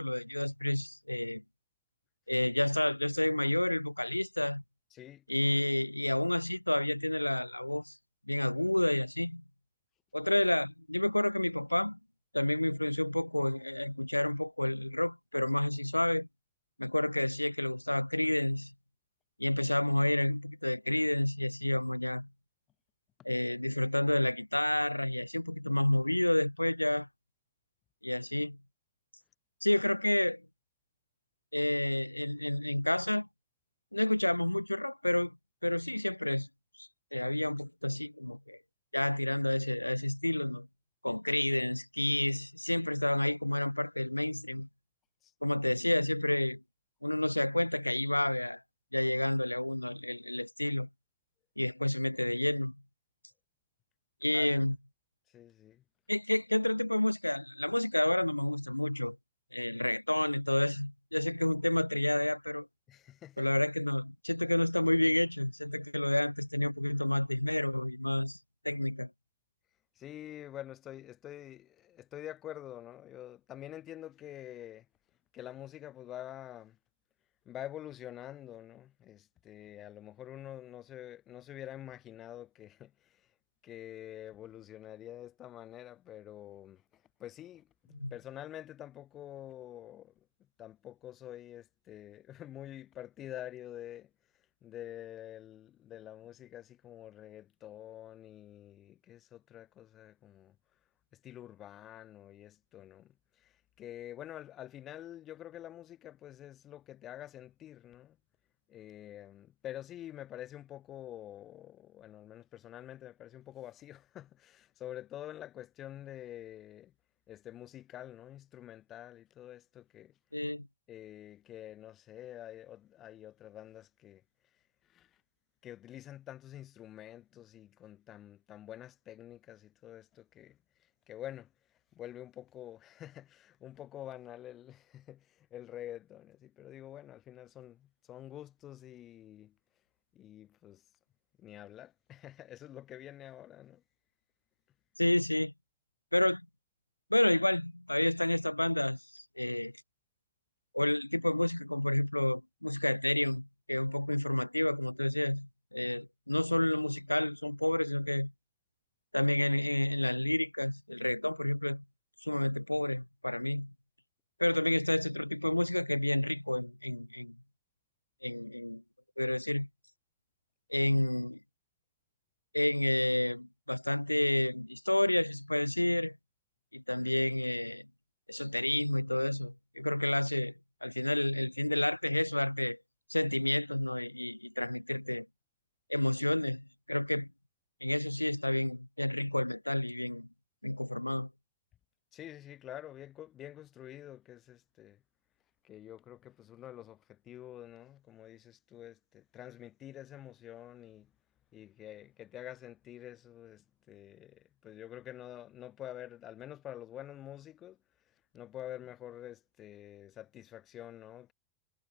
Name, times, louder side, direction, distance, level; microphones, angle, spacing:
voice 1, 0.0-1.4 2.3-4.6 5.3-7.9 8.3-9.4 10.1-12.0 12.3-16.3 16.8-18.7 19.4-22.3 23.2-27.1 28.0-28.6 29.6-30.4 31.5-33.3 33.9-35.3 35.6-36.5 36.8-38.6 38.9-40.7 41.0-44.7 45.4-46.6 47.0-48.6 48.9-50.9 51.6-52.8 54.2-54.8 56.1-59.2 59.5-62.7 63.4-68.4 68.6-69.1 87.9-88.1 120.3-120.7 145.0-145.5 146.1-146.4 147.1-149.7 150.7-158.3 159.1-161.8 162.2-163.7 164.4-167.4 168.2-168.8 169.2-169.7 170.7-171.4 172.5-176.2 176.7-177.9 178.3-180.5 180.8-182.8 183.1-185.3 185.9-187.3 187.8-190.3 190.6-191.3, left 1 dB, 85° left, 0.6 m, -30 dB
voice 2, 4.9-5.2 45.2-45.3 54.2-54.6 55.3-55.8 62.9-63.5 70.0-74.8 75.3-76.8 77.4-83.2 83.6-90.2 90.6-94.1 94.6-100.6 101.1-108.2 108.7-116.9 117.3-120.1 120.9-124.2 124.9-125.1 125.6-130.6 131.1-131.5 131.9-139.5 140.1-140.8 141.4-143.8 192.1-195.0 195.6-201.1 201.5-207.8 208.3-211.3, left 12 dB, 30° left, 3.3 m, -47 dB
figure-of-eight pair, 90°, 0 cm